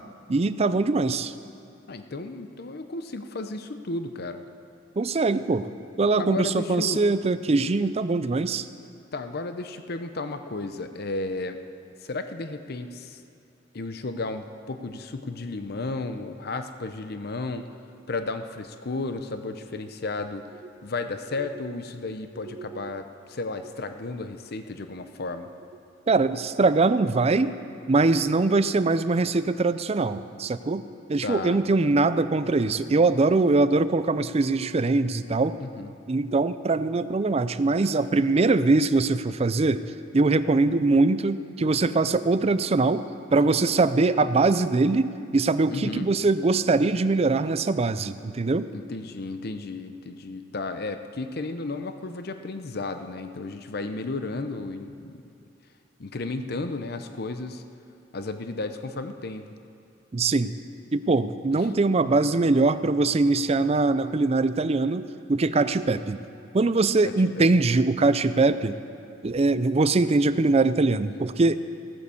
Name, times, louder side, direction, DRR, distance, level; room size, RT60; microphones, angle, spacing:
voice 1, 0.3-1.3 5.0-5.7 6.0-8.7 22.6-22.9 26.1-27.5 27.9-35.6 36.1-39.9 40.1-43.0 43.3-48.7 60.1-60.5 60.9-66.2 66.5-68.8 69.2-71.6, right 3 dB, 35° right, 13 dB, 0.5 m, -22 dB
voice 2, 1.9-4.4 6.2-7.0 9.1-11.6 12.0-13.2 13.7-17.6 18.1-20.4 20.8-25.5 31.2-31.9 35.6-35.9 45.7-46.1 48.7-55.1 56.0-57.6 58.1-59.5 61.6-61.7 67.0-67.5, left 3 dB, 55° left, 8 dB, 0.7 m, -33 dB
16.5 x 9.3 x 7.0 m, 2.7 s
head